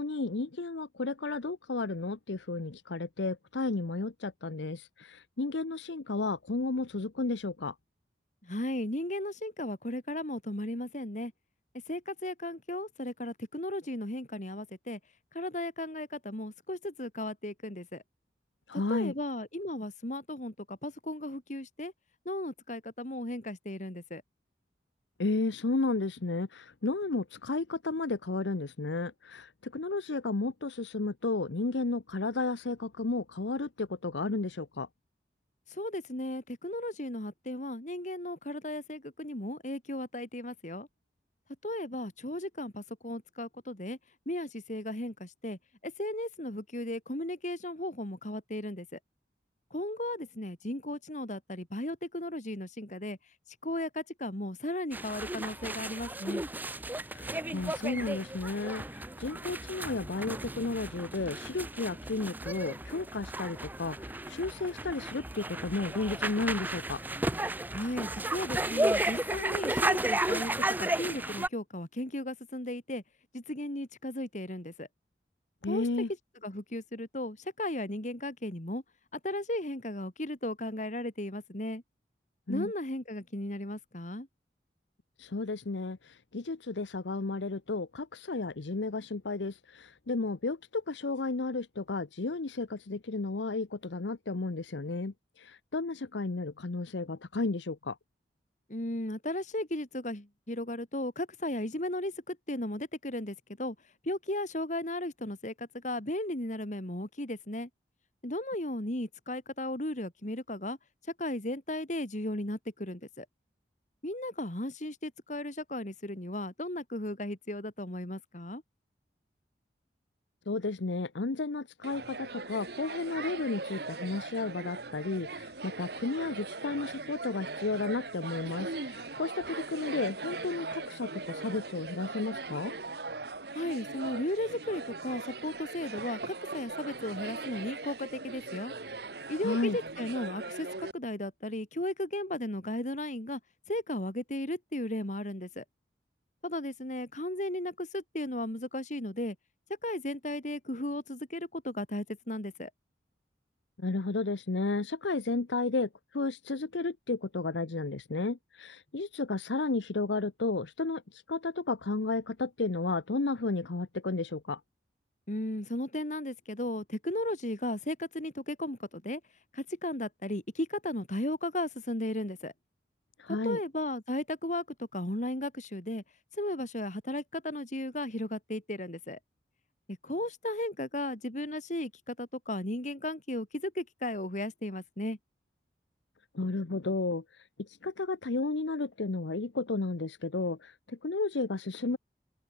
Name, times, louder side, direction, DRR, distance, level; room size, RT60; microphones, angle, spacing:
voice 1, 0.0-7.7 18.7-19.1 25.2-34.9 57.1-67.0 75.6-76.1 82.5-82.7 85.2-98.0 120.5-132.7 139.4-139.8 153.8-164.6 173.2-173.6 186.3-187.2 187.6-192.0, left 3 dB, 90° left, 0.8 m, -33 dB
voice 2, 8.4-11.3 11.9-15.0 15.3-18.0 18.9-21.9 22.2-24.2 35.7-40.9 41.6-44.0 44.3-49.0 49.7-53.2 53.6-56.4 67.7-73.0 73.3-74.9 75.6-75.9 76.4-78.8 79.1-81.8 82.5-84.3 98.7-103.8 104.0-107.7 108.2-110.8 111.2-113.2 114.0-118.6 133.5-138.7 139.3-140.7 140.9-143.4 143.7-145.6 146.4-149.4 149.8-152.7 165.3-169.2 169.5-172.5 173.4-176.0 176.4-179.2 180.0-185.2, left 1 dB, 45° left, 2.8 m, -35 dB
sound 1, 54.9-71.5, right 1 dB, 10° right, 1.1 m, -34 dB
sound 2, 121.8-140.9, right 3 dB, 65° right, 1.8 m, -40 dB
open air
head